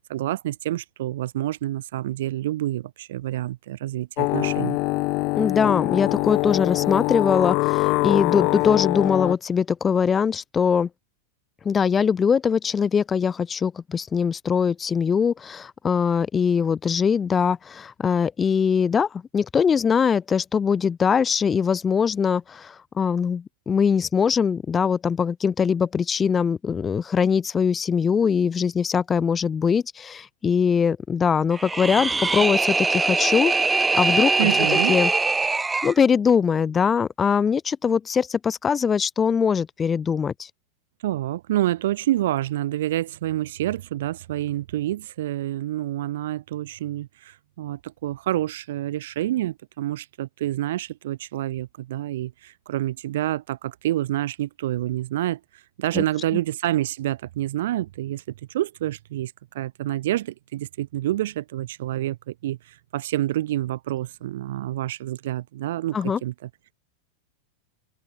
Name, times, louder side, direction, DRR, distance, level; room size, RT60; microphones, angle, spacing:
voice 1, 0.1-4.8 34.4-35.0 41.0-55.4 55.8-58.2 58.5-66.5, right 14 dB, 55° right, 4.9 m, -28 dB
sound 1, 4.2-9.3, left 26 dB, 40° left, 3.2 m, -23 dB
voice 2, 5.3-10.9 11.6-34.5 34.9-35.1 35.8-40.5 55.9-56.0 65.9-66.2, left 6 dB, 20° left, 1.5 m, -22 dB
sound 2, 31.5-36.0, right 3 dB, 10° right, 2.5 m, -22 dB
open air
figure-of-eight pair, 90°, 0 cm